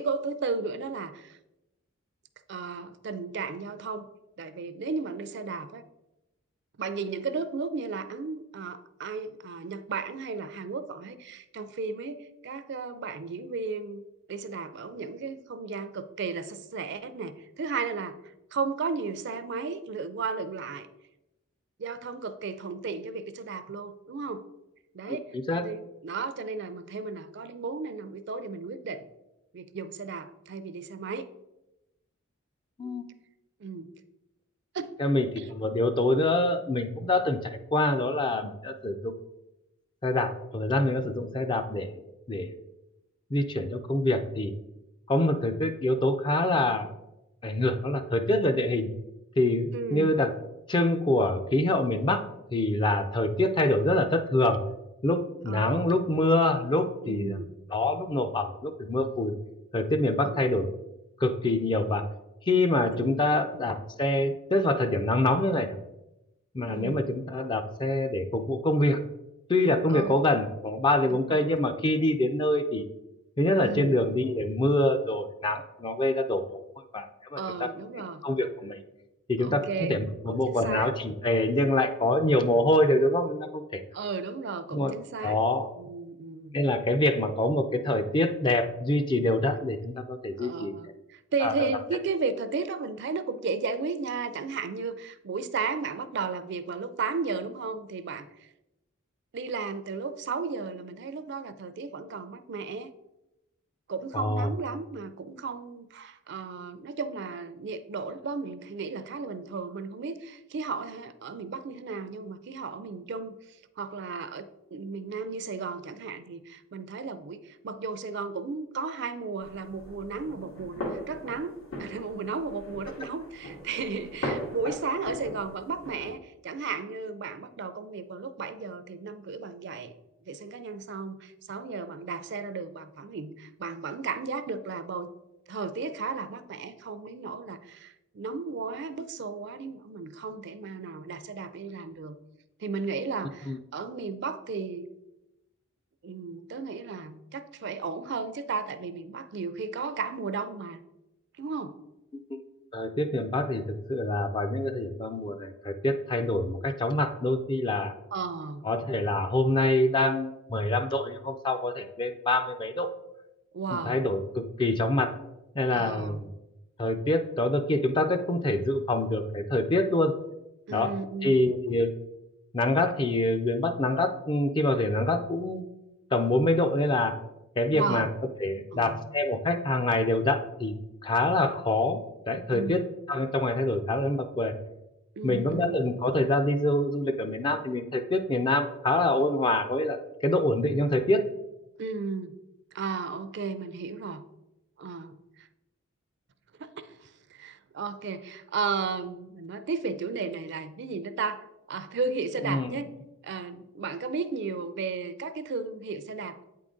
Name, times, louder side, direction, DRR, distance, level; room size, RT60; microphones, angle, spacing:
voice 1, 0.0-1.4 2.5-4.1 4.4-5.8 6.8-14.0 14.3-18.2 18.5-20.9 21.8-24.4 24.9-25.3 25.5-29.1 29.5-31.2 33.6-33.9 34.7-34.9 35.4-35.5 49.7-50.2 55.5-56.0 57.0-57.5 60.2-60.5 62.9-63.1 63.5-63.7 66.7-67.0 69.9-70.2 71.1-71.6 73.6-74.0 77.4-78.2 79.4-80.9 83.9-85.4 85.8-86.5 90.4-98.3 99.3-102.9 103.9-129.9 130.3-135.1 135.5-142.2 142.6-144.9 146.0-150.8 151.4-151.7 158.1-158.7 163.5-164.0 165.7-166.2 170.7-171.5 177.7-178.1 178.7-179.0 182.5-182.9 185.2-185.8 191.8-192.3 192.7-194.2 194.8-195.5 196.6-202.9 203.2-206.4, right 4 dB, 55° right, 11 dB, 0.4 m, -34 dB
voice 2, 35.0-39.1 40.0-42.0 42.3-42.5 43.3-44.5 45.1-46.9 47.4-48.9 49.4-50.3 50.7-52.2 52.5-54.6 55.0-57.4 57.7-59.3 59.7-60.7 61.2-62.0 62.5-65.7 66.5-69.0 69.5-72.8 73.4-76.6 76.9-77.0 77.3-77.7 78.2-78.8 79.3-83.8 84.7-84.9 85.2-85.7 86.5-90.7 91.4-91.5 104.1-104.5 143.5-143.6 152.1-152.2 152.7-153.6 153.9-157.9 158.6-162.9 163.7-165.1 165.5-166.3 166.8-170.1 170.7-170.9 171.2-171.9 172.5-175.6 176.1-177.1 177.6-178.1 178.4-180.7 181.0-182.0 182.3-184.5 185.2-191.2 202.5-202.7, left 1 dB, 25° left, 8 dB, 0.4 m, -26 dB
sound 1, 119.4-126.1, left 1 dB, 80° left, 2.0 m, -39 dB
8.4 x 3.8 x 3.7 m, 0.92 s
head